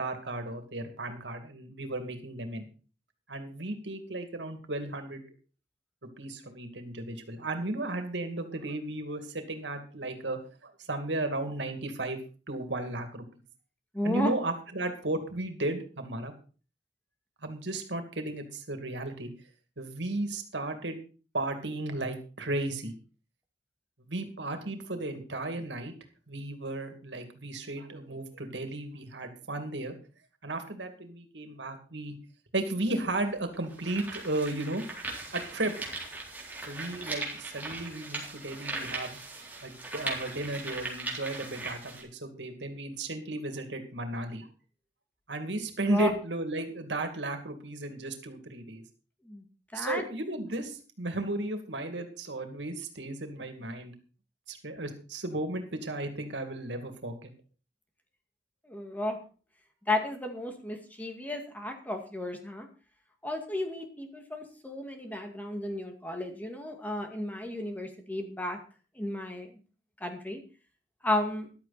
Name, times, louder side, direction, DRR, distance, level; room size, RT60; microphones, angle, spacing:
voice 1, 0.0-2.7 3.3-5.2 6.2-12.2 12.5-13.2 14.0-16.3 17.4-19.3 19.8-21.0 21.3-23.0 24.0-25.9 26.3-29.9 30.4-32.1 32.5-34.8 35.3-35.7 36.7-39.2 39.6-44.5 45.3-48.8 49.7-53.9 54.5-57.3, right 2 dB, 85° right, 7 dB, 2.5 m, -34 dB
voice 2, 13.9-14.3 45.9-46.1 49.3-49.4 49.7-50.0 58.7-59.2 59.9-62.7 63.2-68.6 69.0-69.5 70.0-70.4 71.0-71.5, left 1 dB, 10° left, 4 dB, 2.1 m, -33 dB
sound 1, 32.8-32.9 33.5-42.0, right 2 dB, 10° right, 3.8 m, -39 dB
14.5 x 11.5 x 4.2 m, 0.37 s
head